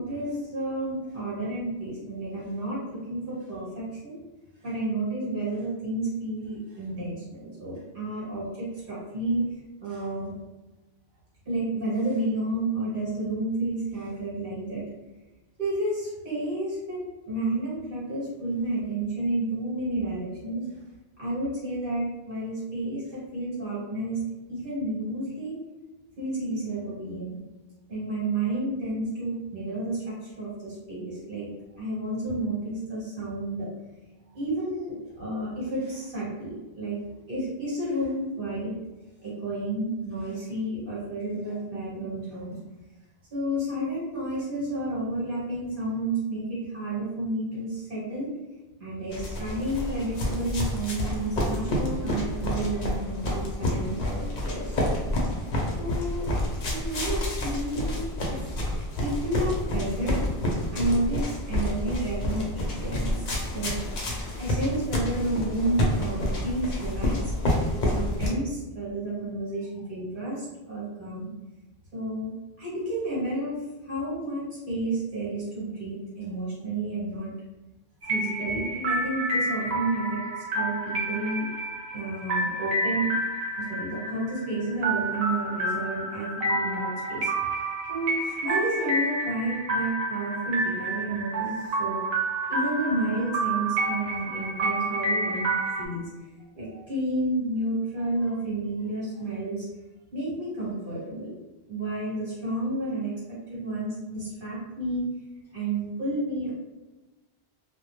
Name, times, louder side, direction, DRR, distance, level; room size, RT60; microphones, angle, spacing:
voice 1, 0.0-4.2 4.6-9.4 9.8-10.3 11.4-14.8 15.6-17.0 17.3-20.7 21.2-24.2 24.5-25.6 26.2-27.4 27.9-31.5 31.8-33.7 34.3-37.0 37.3-38.7 39.2-42.6 43.3-48.3 48.8-54.8 55.1-55.2 55.8-56.3 56.7-58.5 59.0-60.2 60.7-63.2 63.5-63.8 64.4-67.3 67.9-71.3 71.9-73.6 73.8-77.3 78.0-81.5 81.9-83.1 83.6-87.3 87.9-92.0 92.5-96.0 96.5-99.6 100.1-101.3 101.7-105.1 105.5-106.5, right 1 dB, 55° right, -8 dB, 1.2 m, -31 dB
sound 1, 49.1-68.3, left 1 dB, 55° left, 0.6 m, -29 dB
sound 2, 78.0-95.9, right 2 dB, 75° right, 0.9 m, -29 dB
2.1 x 2.1 x 2.9 m, 1.1 s
omnidirectional pair, 1.0 m